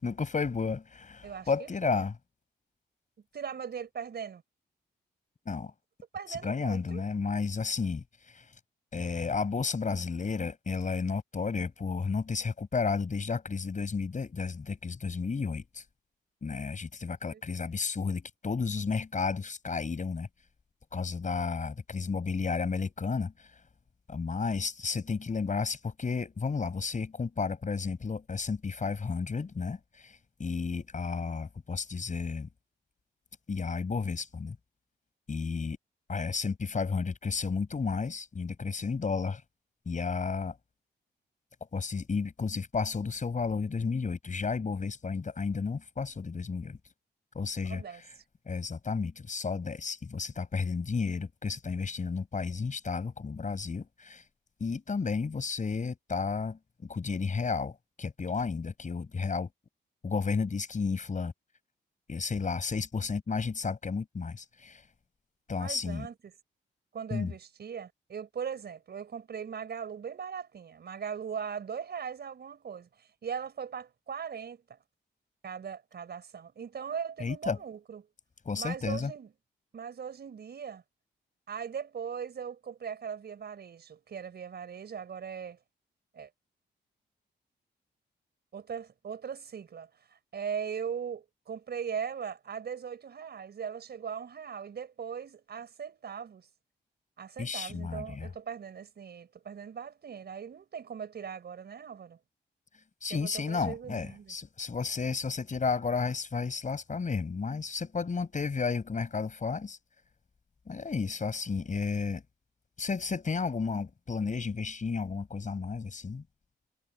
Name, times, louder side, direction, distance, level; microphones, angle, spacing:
voice 1, 0.0-2.1 5.5-5.7 6.4-8.5 8.9-15.8 16.4-20.3 20.9-23.5 24.1-32.5 33.5-34.6 35.3-35.8 36.1-39.4 39.9-40.5 41.7-46.8 47.3-48.1 48.5-54.2 54.6-59.5 60.0-61.3 62.1-64.8 65.5-66.1 67.1-67.3 77.2-77.6 78.5-79.1 97.4-98.3 103.0-109.8 110.7-112.2 112.8-116.2, left 5 dB, 45° left, 6.0 m, -32 dB
voice 2, 1.2-2.0 3.3-4.4 6.1-7.0 17.3-17.4 47.7-48.2 65.6-66.3 66.9-74.8 75.4-78.1 78.6-79.3 79.7-80.8 81.5-85.6 86.1-86.3 88.5-96.5 97.2-102.2 103.1-104.3, right 7 dB, 65° right, 5.7 m, -39 dB
cardioid pair, 75°, 19 cm